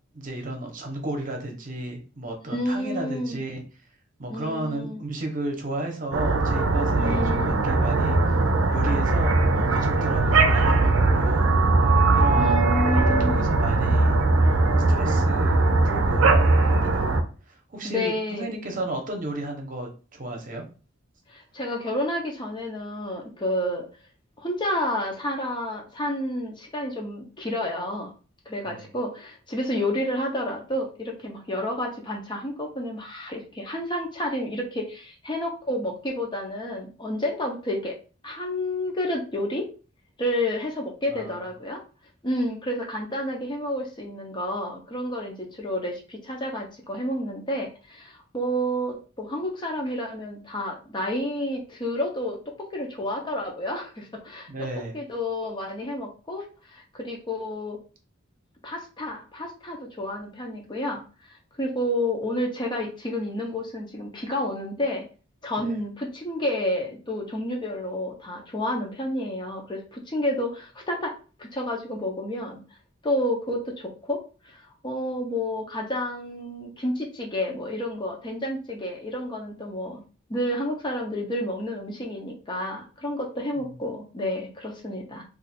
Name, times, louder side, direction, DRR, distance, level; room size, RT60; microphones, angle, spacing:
voice 1, 0.1-3.6 4.2-8.2 8.7-11.5 12.1-12.7 13.1-14.1 14.4-17.1 17.5-20.6 28.7-28.9 41.1-41.4 54.5-54.9 65.6-65.8 83.6-83.7, right 1 dB, 45° right, 2 dB, 0.8 m, -34 dB
voice 2, 2.4-3.4 4.3-5.0 7.0-7.7 12.3-13.5 17.8-18.5 21.3-23.9 24.4-28.1 28.5-37.9 38.2-39.7 40.2-41.8 42.2-52.4 52.7-54.5 54.9-57.8 58.6-61.0 61.6-65.0 65.4-72.6 73.0-74.2 74.4-74.6 74.8-80.0 80.3-85.2, left 1 dB, 25° left, 1 dB, 0.6 m, -30 dB
sound 1, 6.1-17.2, right 3 dB, 80° right, 0.5 m, -20 dB
2.5 x 2.4 x 4.1 m, 0.36 s
head